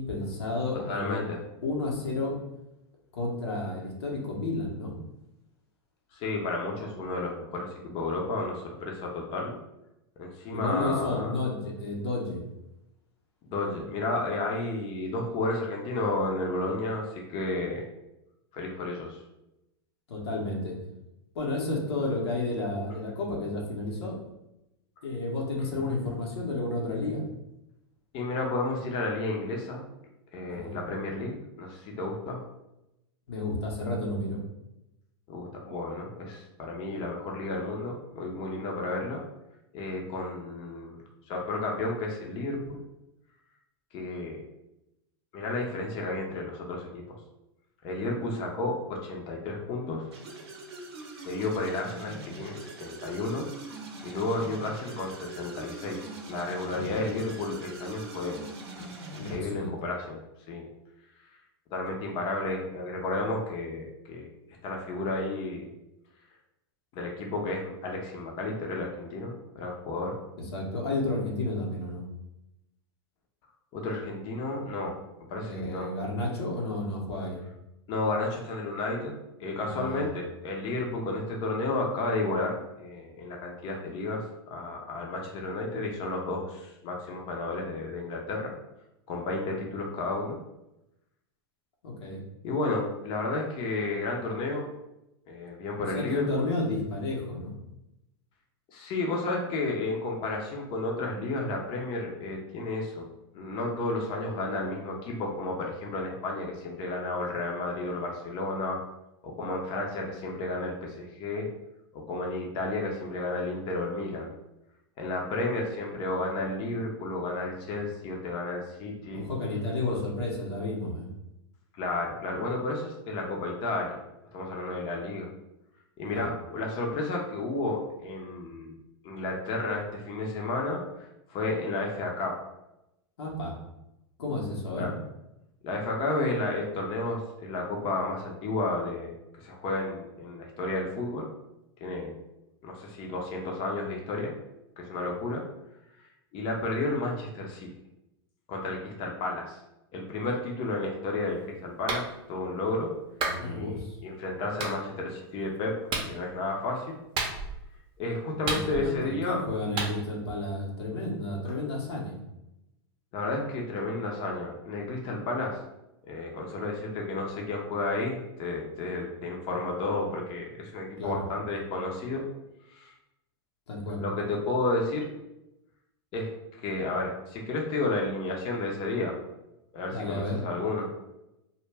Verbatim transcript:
pensado Totalmente. uno a cero contra el histórico Milan, ¿no? Sí, para muchos uno de los mejores equipos de Europa, una sorpresa total. No lo hizo Encima, Doge, eh, Doge. Doge, mira, eh, hay dos jugadores argentinos en el Bologna, así que feliz por ellos. Totalmente. Bueno, eso es todo lo que hay de la, de la Copa, que ya finalizó. Eh, ¿vos tenés alguna información de alguna otra liga? Y mira, podemos ir a la liga inglesa, eh, Ajá. la Premier League, no sé si te gusta. Me gusta, hace rato no miro. Me gusta, bueno, es para mí la mejor liga del mundo, muy, muy linda para verla, eh, con su actual campeón que es el Liverpool, que mira la diferencia que hay entre los otros equipos. El Liverpool sacó ochenta y tres puntos, seguido por el Arsenal que tiene setenta y uno y luego el Newcastle con sesenta y seis. La regularidad del Liverpool este año fue increíble en Impresionante. comparación, sí, totalmente imparable. Recordemos que, que está la figura ahí del equipo que es Alexis McAllister, el argentino, gran jugador. Exacto. Hay otro argentino también, ¿o no? Otro argentino, no, me parece que Eh, no. ¿Garnacho o no, no juega ahí? No, Garnacho está en el United. Eh, Ah, casualmente, el Liverpool con este torneo acaba de igualar eh, en la cantidad de ligas a- al Manchester United y son los dos máximos ganadores de, de Inglaterra, con veinte títulos cada uno. ok. Y bueno, la verdad es que gran torneo, eh, bien O por el sea que un Liverpool. torneo disparejo, ¿no? Sí, vos sabés que en comparación con otras ligas, la Premier eh, tiene eso. No todos los años gana el mismo equipo, como por ejemplo en España, que siempre gana o el Real Madrid o el Barcelona, o como en Francia, que siempre gana el P S G, o como en Italia, que siempre gana el Inter o el Milan. En la Premier siempre o gana el Liverpool, o gana el Chelsea, o te gana el City. Ojo que en Italia hubo sorpresa, ya vimos, ¿eh? Claro, claro. Bueno, pero eso es de la Copa Italia. Estamos hablando de la Liga. Y mira, Claro. la sorpresa que hubo en Inglaterra este fin de semana fue en la F A Cup. Apa, ¿cómo es eso? A ver. La, la F A Cup es la, el torneo, es la copa más antigua de, que se juega en, en la historia del fútbol. Tiene, no sé si doscientos años de historia, que es una locura. Y la perdió el Manchester City contra el Crystal Palace. El primer título en la historia del Crystal Palace, todo un logro. Mirá Y, vos. y enfrentarse al Manchester City de Pep, que no es nada fácil. Eh, justamente ese ¿Con quién día, juegan en el Crystal Palace? Tremenda, tremenda hazaña. la verdad es que tremenda hazaña. En el Crystal Palace, eh, con solo decirte que no sé quién juega ahí, te, te, te informo todo porque es un equipo Claro, bastante desconocido. tal cual. Lo que te puedo decir es que, a ver, si querés te digo la alineación de ese día, a ver si Dale, a conoces ver. alguno.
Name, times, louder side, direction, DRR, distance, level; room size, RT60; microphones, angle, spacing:
voice 1, 0.0-1.2 1.6-2.3 3.1-4.9 10.5-12.4 20.1-20.7 21.3-24.2 25.0-27.2 30.5-30.8 33.3-34.4 56.7-56.9 59.2-59.8 70.4-72.0 75.5-77.4 79.7-80.1 91.8-92.2 95.9-97.5 119.1-121.1 126.1-126.2 133.2-133.5 134.2-134.9 153.3-153.9 158.4-162.2 171.0-171.2 173.7-174.0 179.9-180.4, left 2 dB, 80° left, -2 dB, 0.8 m, -31 dB
voice 2, 0.7-1.4 6.1-9.6 10.2-11.3 13.5-17.8 18.5-19.2 28.1-29.8 30.3-32.4 35.3-39.2 39.7-40.9 41.2-42.8 43.9-44.4 45.3-47.2 47.8-50.0 51.1-53.5 54.0-58.4 58.8-58.9 59.2-60.2 60.5-60.6 61.3-61.4 61.7-64.3 64.6-65.7 66.9-70.2 73.7-75.0 75.3-75.9 77.9-79.1 79.4-88.5 89.1-90.4 92.4-94.7 95.3-96.5 98.7-103.0 103.3-108.8 109.2-111.5 111.9-114.3 115.0-119.2 119.9-120.0 121.8-124.0 124.3-125.3 126.0-128.7 129.0-132.4 134.7-134.9 135.6-139.1 139.4-141.3 141.8-142.1 142.6-144.3 144.8-145.4 146.0-146.1 146.3-147.7 148.5-149.6 149.9-152.9 153.4-155.8 156.0-157.0 158.0-159.4 159.7-159.8 163.1-165.6 166.1-172.2 172.7-172.9 174.0-175.1 176.1-176.3 176.6-179.2 179.7-180.9, left 2 dB, 40° left, 0 dB, 0.5 m, -32 dB
sound 1, 50.1-59.4, right 2 dB, 85° right, 0.6 m, -42 dB
Clapping, 151.9-152.1 153.2-153.4 154.6-154.8 155.9-156.1 157.2-157.6 158.5-159.0 159.8-159.9, right 3 dB, 40° right, 0.6 m, -30 dB
2.2 x 2.1 x 3.2 m, 0.89 s
hypercardioid pair, 105°, 13 cm